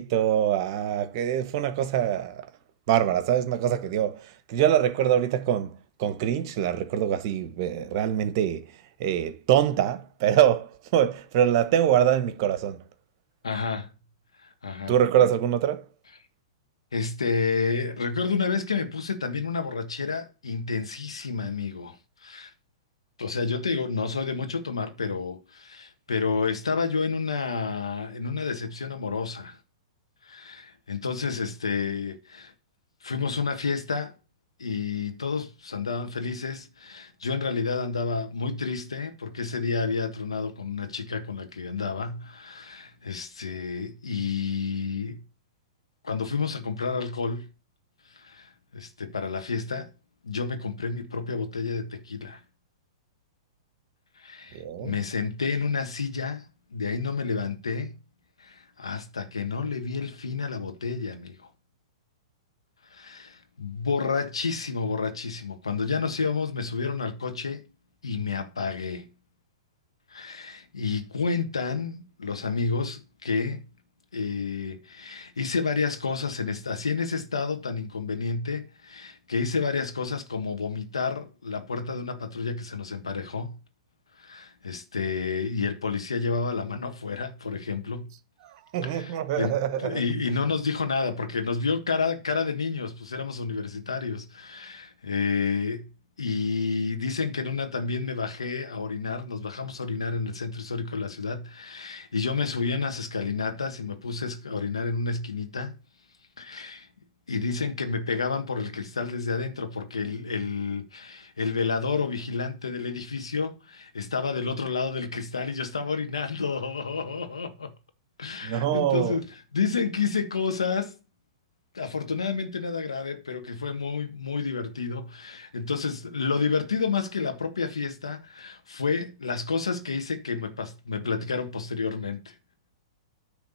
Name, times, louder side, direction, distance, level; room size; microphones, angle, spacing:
voice 1, 0.0-2.5 2.9-8.7 9.0-12.8 14.9-15.9 54.5-54.9 88.7-90.0 118.4-119.2, right 10 dB, 50° right, 1.0 m, -24 dB
voice 2, 13.4-13.9 14.6-14.9 16.9-22.5 23.2-29.6 30.2-32.5 33.0-34.1 34.6-45.2 46.0-47.5 48.1-49.9 50.2-52.4 54.2-56.4 56.7-58.0 58.4-61.4 62.9-67.6 68.0-69.1 70.1-73.6 74.1-83.6 84.2-88.1 88.8-95.9 96.2-105.7 106.4-106.9 107.3-117.7 118.2-119.3 119.5-120.9 121.7-132.3, left 4 dB, 85° left, 1.5 m, -30 dB
10.0 x 3.4 x 7.0 m
hypercardioid pair, 115°, 3 cm